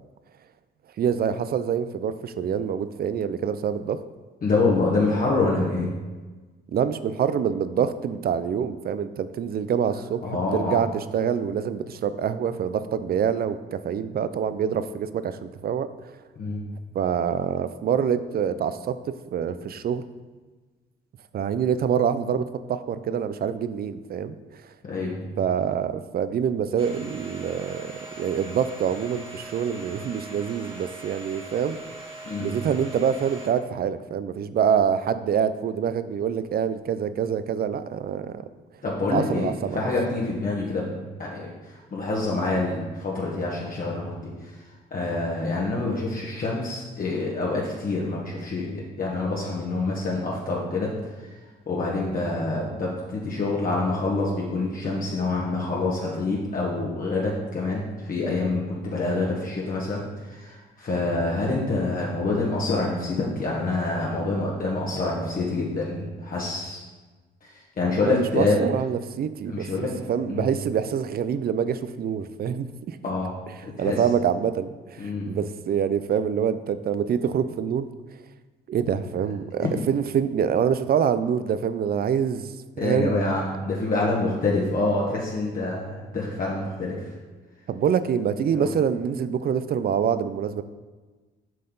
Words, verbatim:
في زي حصل زي انفجار في شريان موجود في عيني قبل كده بسبب الضغط. لا والله، ده من الحر ولا من ايه؟ لا مش من الحر، من من الضغط بتاع اليوم، فاهم؟ انت بتنزل جامعة الصبح بترجع اه. تشتغل ولازم بتشرب قهوة، فضغطك بيعلى والكافيين بقى طبعا بيضرب في جسمك عشان تفوق. مم. ففي مرة لقيت اتعصبت في في الشغل، فعيني لقيتها مرة واحدة ضربت خط أحمر كده، أنا مش عارف جه منين، فاهم؟ ايوه. ف... فدي من مساوئ ال... يعني الضغط عموما في الشغل م- مش لذيذ، بس يعني فاهم. ميزتها ان مم. انت بقى فاهم، انت قاعد في حالك، فاهم؟ مفيش بقى حد قاعد فوق دماغك بيقول لك اعمل كذا كذا كذا، لا آه، طب بقول لك اتعصب ايه، اتعصب في على حاجه نفسي. بتيجي في دماغي كده، يعني ملاحظها معايا الفتره دي عشان شغال ريموتلي. آه يعني انا ما بشوفش الشمس آه اوقات كتير ما بشوفش. يعني انا بصحى من النوم مثلا افطر وكده، وبعدين ب... ببتدي شغل، على ما اخلص بيكون الشمس نوعا ما خلاص هتغيب او غابت كمان. في ايام كنت بلاقيها غابت في الشتاء مثلا. فهل انت الموضوع ده مأثر على نفسيتك؟ يعني انا موضوع الم- ده مأثر على نفسيتي جدا، حاسس يعني مش هقول لك مش اكتئاب. مؤثر على نفسيتي، مش بس هقول بس لك. فاهم، بحس بإحساس غريب لما اجي اشوف نور، فاهم؟ اه انا تحس. فاهمك عامة. مم. بس يعني فاهم اللي هو انت انت لما تيجي تخرج في النور، ايه ده؟ فاهم؟ فين فين يعني؟ انا مش متعود على النور ده، فاهم؟ انا عايز ايه يا فاهم. جماعة، ده في عالم مختلف، اه تحس ان انت داخل في عالم مختلف. طب بقول لك ايه، ما تيجي مثلا ننزل بكره نفطر مع بعض بالمناسبه؟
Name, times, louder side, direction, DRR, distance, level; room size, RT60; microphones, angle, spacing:
voice 1, 1.0-4.0 6.7-10.2 10.5-15.9 16.9-19.0 19.3-20.0 21.3-24.6 25.4-31.8 32.4-38.4 39.1-39.8 68.0-73.0 73.6-77.9 78.7-83.2 87.7-90.6, right 8 dB, 50° right, 13 dB, 0.5 m, -26 dB
voice 2, 4.4-6.0 10.2-10.8 16.4-16.6 24.8-25.4 32.2-32.6 38.8-44.1 44.9-50.9 51.7-66.8 67.5-68.6 69.5-69.9 70.3-70.5 73.0-73.3 73.6-74.0 75.0-75.3 79.6-79.8 82.8-87.1 88.5-88.7, left 3 dB, 45° left, -4 dB, 1.4 m, -26 dB
Domestic sounds home sounds, 26.8-33.5, right 2 dB, 30° right, 2.1 m, -41 dB
7.6 x 5.6 x 3.9 m, 1.3 s
cardioid pair, 90°, 20 cm